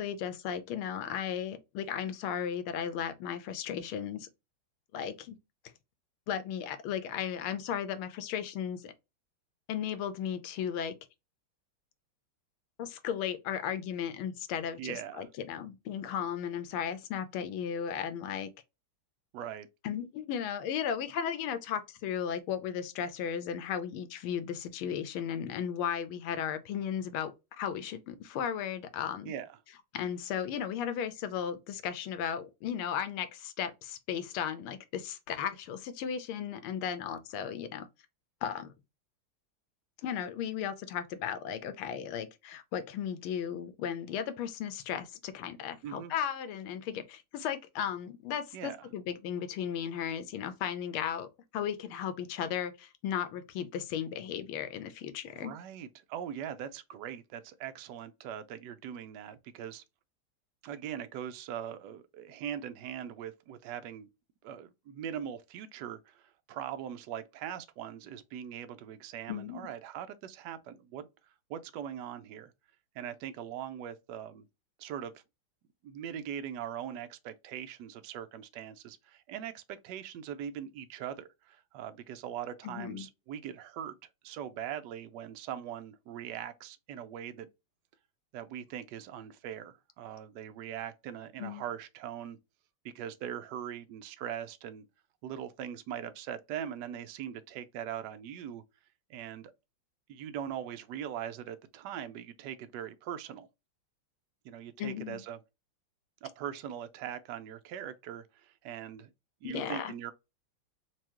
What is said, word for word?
Really just like, you know, I like, I'm sorry that I let my frustrations, like, let me, uh, like, I I'm sorry that my frustrations enabled me to, like escalate our argument instead of just, Yeah. like, you know, being calm, and I'm sorry I snapped at you, and, like Right. and, you know you know, we kinda, you know, talked through, like, what were the stressors and how we each viewed the situation and and why we had our opinions about how we should move forward, um, Yeah. and so, you know, we had a very civil discussion about, you know, our next steps based on, like, this the actual situation, and then also, you know, um you know, we we also talked about, like, okay, like, what can we do when the other person is stressed to kinda help Mhm. out and and figure 'cause, like, um, that's that's, Yeah. like, a big thing between me and her is, you know, finding out how we can help each other not repeat the same behavior in the future. Right. Oh, yeah, that's great. That's excellent, uh, that you're doing that because, again, it goes, uh, hand in hand with with having, uh, minimal future problems like past ones is being able to examine, Mhm. "Alright, how did this happen? What what's going on here?" And I think along with, um, sort of mitigating our own expectations of circumstances and expectations of even each other, uh, because a lot of Mhm. times we get hurt so badly when someone reacts in a way that that we think is unfair. Uh, they react in a in a Mm. harsh tone because they're hurried and stressed and little things might upset them, and then they seem to take that out on you, and you don't always realize it at the time, but you take it very personal. You know, you take it Mhm. as a a personal attack on your character, and you think Yeah. in your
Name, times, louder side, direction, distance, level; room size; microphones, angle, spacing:
voice 1, 0.0-4.3 4.9-5.4 6.3-8.9 9.7-10.9 12.8-18.5 19.8-27.3 27.6-29.3 29.9-37.9 38.4-38.7 40.0-51.3 51.5-55.5 69.3-69.7 82.6-83.1 91.4-91.6 104.8-105.2 109.4-109.9, left 8 dB, 90° left, 1.6 m, -35 dB
voice 2, 14.8-15.3 19.3-19.7 29.3-29.5 45.8-46.1 48.5-48.9 55.3-59.8 60.6-64.1 64.4-71.1 71.5-72.5 72.9-74.5 74.8-75.2 75.8-87.5 88.3-92.4 92.8-94.9 95.2-98.6 99.1-99.5 100.1-103.5 104.4-105.4 106.2-109.1 109.4-110.1, right 9 dB, 70° right, 1.1 m, -41 dB
4.6 x 2.4 x 2.9 m
omnidirectional pair, 2.3 m